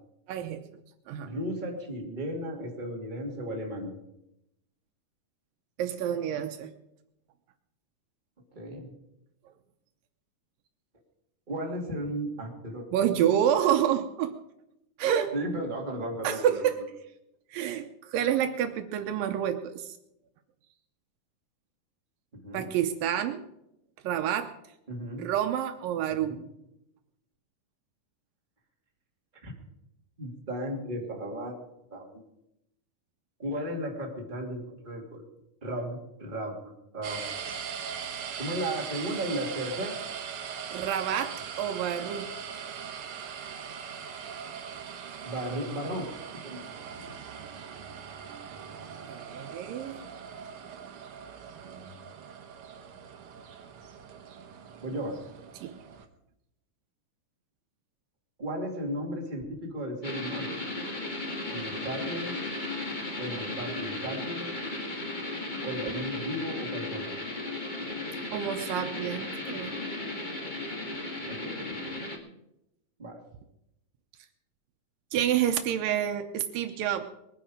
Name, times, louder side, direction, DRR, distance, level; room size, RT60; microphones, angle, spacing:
voice 1, 0.3-0.6 1.1-1.3 5.8-6.7 12.9-14.3 15.0-15.3 16.2-16.7 17.5-20.0 22.5-23.4 24.0-24.5 25.2-26.4 40.7-42.3 49.1-50.0 55.6-55.7 68.3-69.8 75.1-77.0, right 10 dB, 80° right, 7 dB, 2.5 m, -28 dB
voice 2, 1.2-3.9 8.5-8.9 11.5-13.1 15.3-16.6 22.3-22.7 24.9-25.2 26.1-26.4 29.4-29.5 30.2-31.6 31.9-32.2 33.4-35.2 35.6-37.5 38.4-40.0 45.2-46.1 46.4-47.2 54.8-55.2 58.4-60.6 61.5-62.4 63.2-64.5 65.6-67.1 71.3-71.8 73.0-73.2, right 1 dB, 15° right, 0 dB, 2.5 m, -35 dB
sound 1, 37.0-56.1, right 7 dB, 60° right, 1.5 m, -41 dB
sound 2, 60.0-72.2, left 2 dB, 20° left, 1.2 m, -35 dB
21.5 x 10.5 x 5.1 m, 0.84 s
omnidirectional pair, 4.0 m